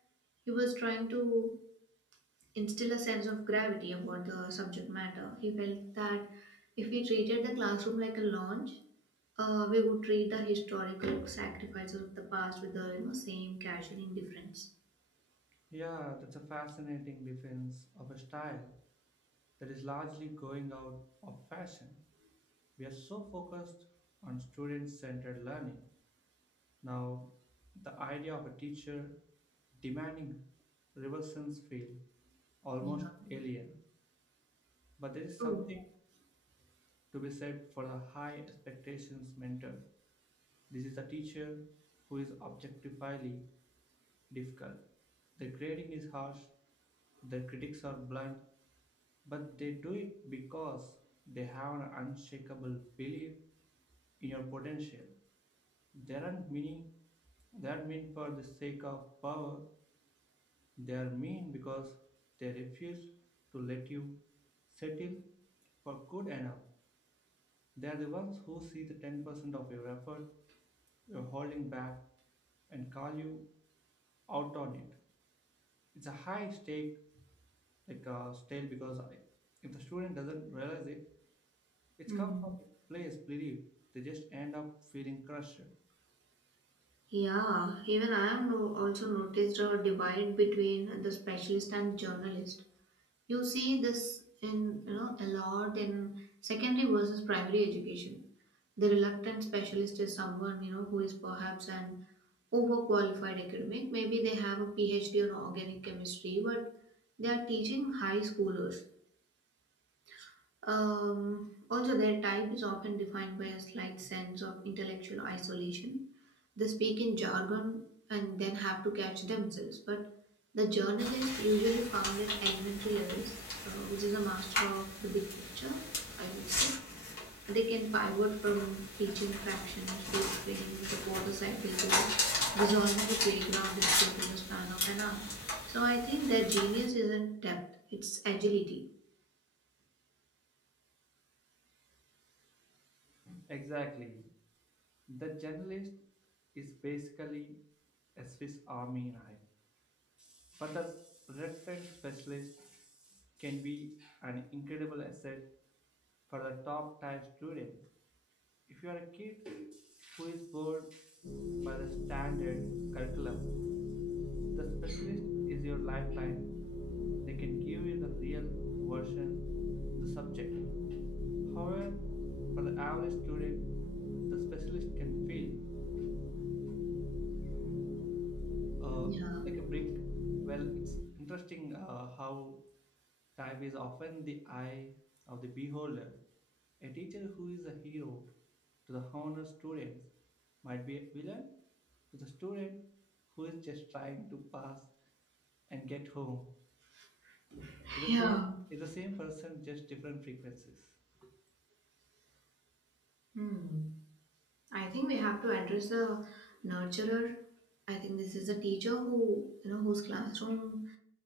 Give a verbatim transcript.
He was trying to instill a sense of gravity about the subject matter. He felt that if we treated the classroom like a lounge, uh, we would treat the historical sacrifices of the past with the you know, same casual indifference. Yeah, that's a fascinating defense of a style that is largely going out of fashion. We are so focused on student centered learning. Now, the idea of a teacher demanding reversions feel almost Yeah, alien. But there is true. something to be said for the high expectations mentor. This is a teacher who is objectively difficult. Their grading is harsh, their critics are blunt, but they do it because they have an unshakable belief in your potential. They aren't meaning they aren't mean for the sake of power, they are mean because they refuse to let you settle for good enough. They are the ones who see the ten percent of your effort you're holding back and call you out on it. It's a high stake, like a stale, because I, if the student doesn't realize it, it's come from Mhm. a place belief. They just end up feeling crushed. Yeah, even I have no, also noticed a divide between the specialist and journalist. You see this in you know a lot in secondary versus primary education. The reluctant specialist is someone you know who is perhaps an overqualified academic. Maybe they have a PhD on organic chemistry, but they are teaching high schoolers. Um, also, their type is often defined by a slight sense of intellectual isolation. They speak in jargon and then have to catch themselves. But the journalist usually found at elementary levels, uh, which is a master of the big picture, I would say. They can pivot from teaching fractions to explaining the water cycle to resolving a playground dispute in the span of an hour. So I think their genius isn't depth, it's agility. Exactly. The journalist is basically a Swiss army knife, but the reluctant specialist can be an incredible asset for the top tier student. If you are a kid who is bored by the standard curriculum, the specialist is your lifeline. They can give you the real version of the subject. However, for the average student, the specialist can feel uh, Yeah. like a brick. Well, it's interesting uh, how type is often the eye of the beholder. A teacher who is a hero to the honor students might be a villain to the student who is just trying to pass and get home. It's the same, Yeah. it's the same person, just different frequencies. Hmm. I think we have to address the nurturer. I think this is a teacher who, you know, whose classroom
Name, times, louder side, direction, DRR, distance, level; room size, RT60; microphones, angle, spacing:
voice 1, 0.5-1.5 2.5-8.8 9.4-14.7 32.8-33.0 35.4-35.7 82.1-82.5 87.1-92.6 93.3-98.2 98.8-101.9 102.5-106.6 107.2-108.8 110.1-110.3 110.6-116.0 116.6-117.8 118.1-120.0 120.5-125.3 125.5-125.8 126.2-126.8 127.5-132.1 132.5-135.2 135.7-137.6 137.9-138.8 179.0-179.4 197.0-197.1 197.5-198.5 203.3-203.9 204.7-207.4 207.9-210.8, right 2 dB, 85° right, 5 dB, 0.6 m, -35 dB
voice 2, 15.7-18.7 19.6-21.0 21.2-22.0 22.8-23.7 24.2-25.8 26.8-27.3 27.7-29.1 29.8-30.4 31.0-32.0 32.6-33.8 35.0-35.8 37.1-39.8 40.7-41.6 42.1-43.4 44.3-44.8 45.4-46.5 47.2-48.4 49.2-50.9 51.3-53.3 54.2-55.1 55.9-56.9 57.5-59.6 60.8-61.9 62.4-63.1 63.5-64.1 64.8-65.2 65.9-66.6 67.8-70.2 71.1-72.0 72.7-73.4 74.3-74.9 75.9-76.9 77.9-79.2 79.6-81.0 82.0-82.5 82.9-83.6 83.9-84.7 84.9-85.7 143.3-144.3 145.1-145.9 146.5-147.6 148.2-149.4 150.2-155.4 156.3-157.8 158.7-161.2 161.6-163.4 164.6-166.4 167.2-169.4 169.9-171.0 171.5-172.0 172.6-173.6 174.2-175.6 176.0-176.1 178.8-179.1 179.4-179.9 180.4-182.6 183.4-184.9 185.3-186.2 186.8-188.2 188.9-190.0 190.6-191.5 192.1-192.8 193.4-194.8 195.7-196.5 198.0-198.4 198.7-200.9, equal, 5° right, 0 dB, 0.3 m, -44 dB
sound 1, 121.0-136.9, left 1 dB, 55° left, 1.1 m, -37 dB
sound 2, 161.2-181.0, left 3 dB, 75° left, 0.6 m, -38 dB
2.7 x 2.4 x 2.5 m, 0.65 s
head